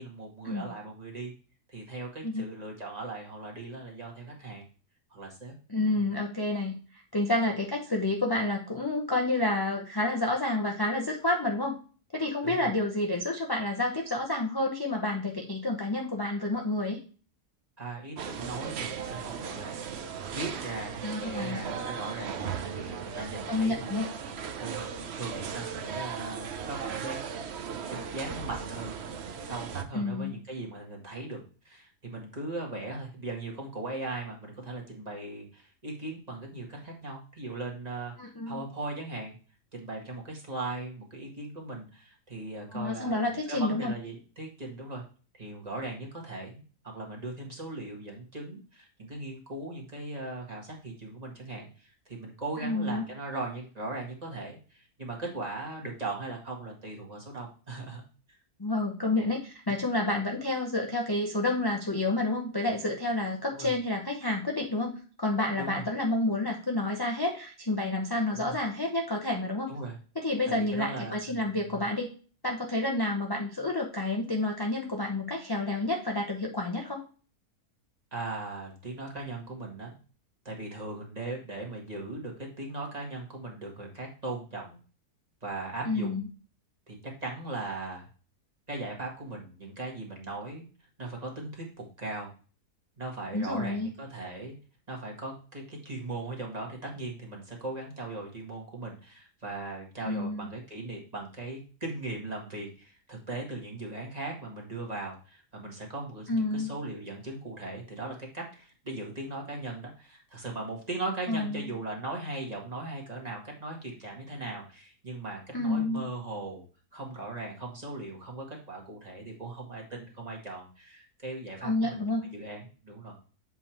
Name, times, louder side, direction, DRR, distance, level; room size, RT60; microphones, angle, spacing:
voice 1, 0.0-1.3 1.7-4.6 5.1-5.5 12.4-12.7 17.8-19.8 20.3-23.9 24.6-27.2 28.1-29.0 29.4-38.1 38.5-39.4 39.7-45.0 45.3-58.0 59.7-59.8 63.5-63.7 65.6-65.8 68.3-68.6 69.7-70.0 70.5-71.9 78.1-80.0 80.4-84.8 85.4-86.2 86.9-87.0 87.2-88.1 88.7-90.6 91.0-92.3 93.0-94.5 94.9-116.6 116.9-122.0 122.3-123.1, right 2 dB, 25° right, -1 dB, 1.8 m, -39 dB
voice 2, 5.7-6.7 7.1-11.8 12.1-17.0 21.0-21.6 23.5-24.1 29.9-30.4 38.2-38.7 42.7-43.9 52.6-53.0 58.6-69.7 70.2-72.1 72.4-77.0 85.9-86.2 93.3-93.9 100.0-100.5 106.3-106.7 111.3-111.7 115.5-116.1 121.6-122.3, left 2 dB, 20° left, 0 dB, 0.7 m, -29 dB
sound 1, 18.2-29.8, right 7 dB, 55° right, 0.8 m, -37 dB
7.6 x 3.4 x 4.4 m, 0.37 s
omnidirectional pair, 1.6 m